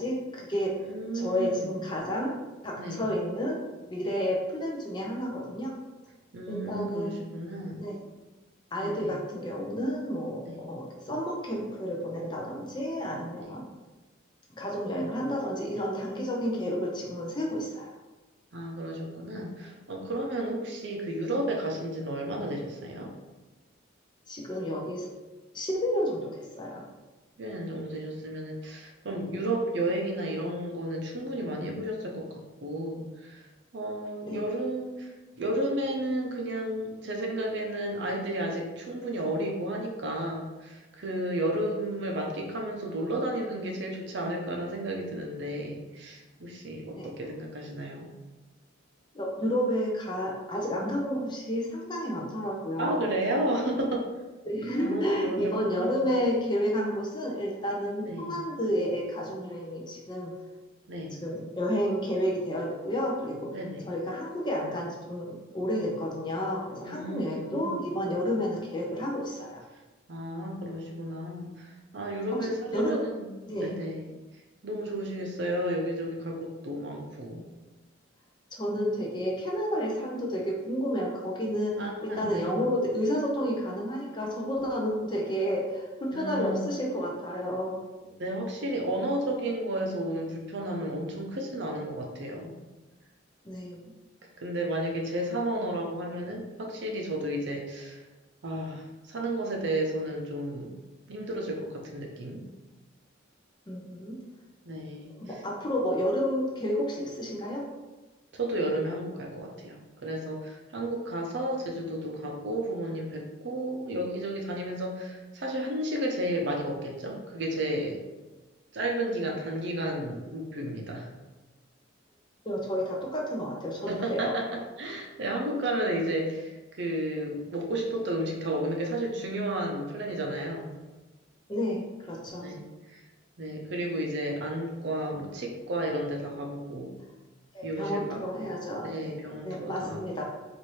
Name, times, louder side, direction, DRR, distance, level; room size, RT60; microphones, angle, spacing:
voice 1, 0.0-0.8 1.1-2.4 2.6-5.8 6.5-7.2 7.8-8.0 8.7-13.7 14.5-17.9 24.3-25.1 25.5-26.8 34.2-34.4 47.0-47.1 49.1-53.0 54.4-60.3 61.2-63.6 63.9-69.6 72.3-73.1 73.5-73.7 78.5-87.8 93.4-93.9 103.7-104.2 105.2-107.7 122.4-124.3 131.5-132.6 137.5-140.2, equal, 25° left, -1 dB, 0.6 m, -31 dB
voice 2, 0.8-1.7 2.8-3.1 6.3-7.8 8.8-9.1 10.4-10.6 13.4-13.6 18.5-23.1 27.4-33.4 33.7-35.1 35.4-48.1 52.8-54.1 54.7-56.0 58.0-58.4 60.9-61.2 63.5-63.8 66.8-67.8 70.1-74.2 74.6-77.5 81.8-82.6 86.1-86.6 88.2-92.5 94.4-98.0 98.4-100.7 101.1-102.4 104.7-105.4 108.3-118.0 118.7-121.1 123.9-130.7 132.4-133.0 133.4-136.9 137.6-138.5 138.8-140.2, right 1 dB, 60° right, 1 dB, 0.6 m, -32 dB
4.3 x 2.6 x 3.2 m, 1.2 s
head